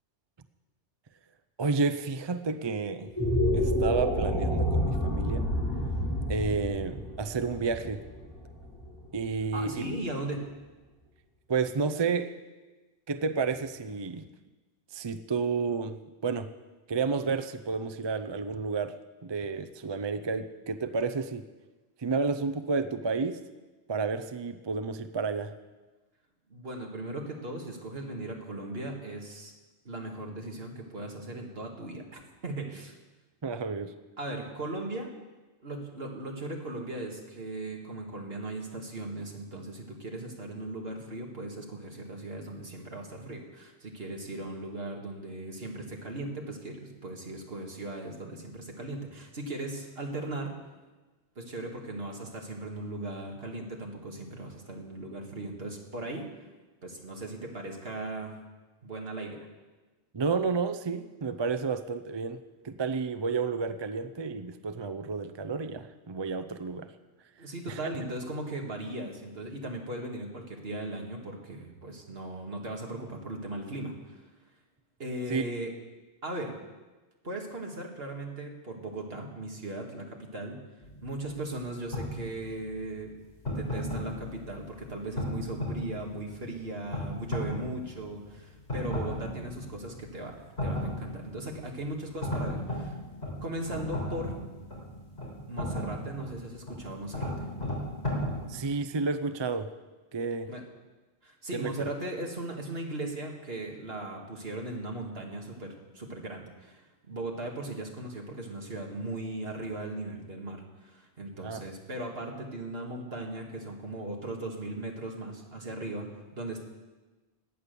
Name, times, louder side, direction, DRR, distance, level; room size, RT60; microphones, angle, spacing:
voice 1, 1.6-3.1 3.5-5.5 6.3-8.0 9.1-9.9 11.5-12.4 13.1-14.3 14.9-16.5 16.9-18.9 19.2-21.5 22.0-23.4 23.9-25.5 33.4-33.9 60.1-66.9 67.7-67.9 75.3-75.5 98.5-99.7 100.1-100.5 101.5-101.9 111.4-111.6, right 4 dB, 35° right, 10 dB, 0.5 m, -31 dB
sound 1, 3.0-9.4, equal, 20° left, 4.1 m, -29 dB
voice 2, 9.5-10.5 26.5-29.5 29.8-33.0 34.2-35.1 35.6-50.6 51.4-56.3 56.8-58.4 58.8-59.5 67.4-74.2 75.0-75.7 76.2-76.6 77.2-80.6 81.0-83.2 83.5-93.0 93.4-94.4 95.5-97.5 100.5-100.7 101.2-116.6, right 2 dB, 60° right, 1 dB, 2.4 m, -38 dB
sound 2, 80.8-98.6, left 1 dB, 65° left, 4.2 m, -36 dB
17.5 x 9.9 x 6.9 m, 1.2 s
omnidirectional pair, 1.2 m